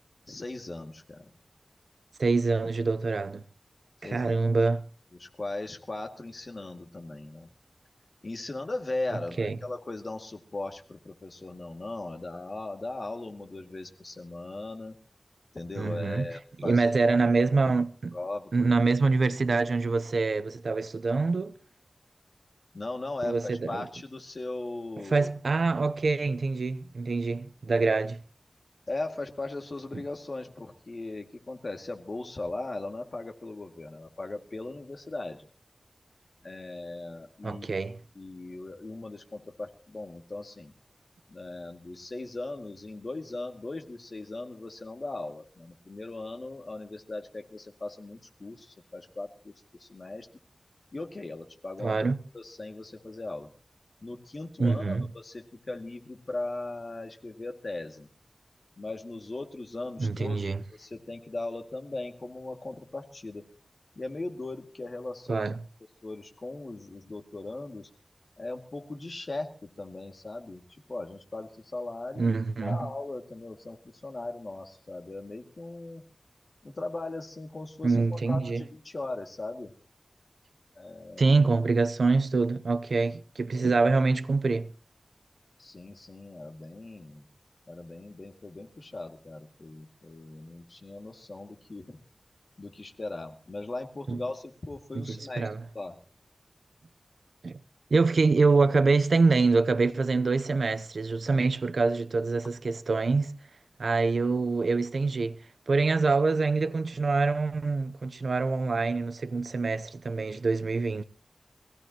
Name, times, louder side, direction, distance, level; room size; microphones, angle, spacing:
voice 1, 0.3-1.3 4.0-4.3 5.2-7.5 8.2-14.9 15.5-16.9 18.1-18.7 22.7-25.3 27.8-27.9 28.9-35.5 36.4-37.8 38.2-40.7 41.3-49.5 49.8-50.3 50.9-52.1 52.3-53.5 54.0-58.1 58.8-60.5 60.8-63.4 64.0-65.5 66.0-67.9 68.4-69.5 69.8-70.6 70.9-72.3 72.6-76.0 76.6-79.7 80.8-81.4 85.6-87.3 87.7-92.0 92.6-95.5 95.7-95.9, left 2 dB, 55° left, 2.2 m, -38 dB
voice 2, 2.2-3.4 4.0-4.9 9.4-9.6 15.8-16.3 16.6-18.2 18.5-21.6 23.2-23.9 25.1-28.2 29.9-30.0 37.4-38.0 51.8-52.2 54.6-55.1 60.0-60.6 65.3-65.6 72.2-72.9 77.8-78.6 81.2-84.7 94.1-94.2 94.9-95.6 97.4-97.6 97.9-103.4 103.8-105.4 105.7-111.0, right 3 dB, 85° right, 0.7 m, -25 dB
22.5 x 16.0 x 2.9 m
wide cardioid pair, 65°, 0 cm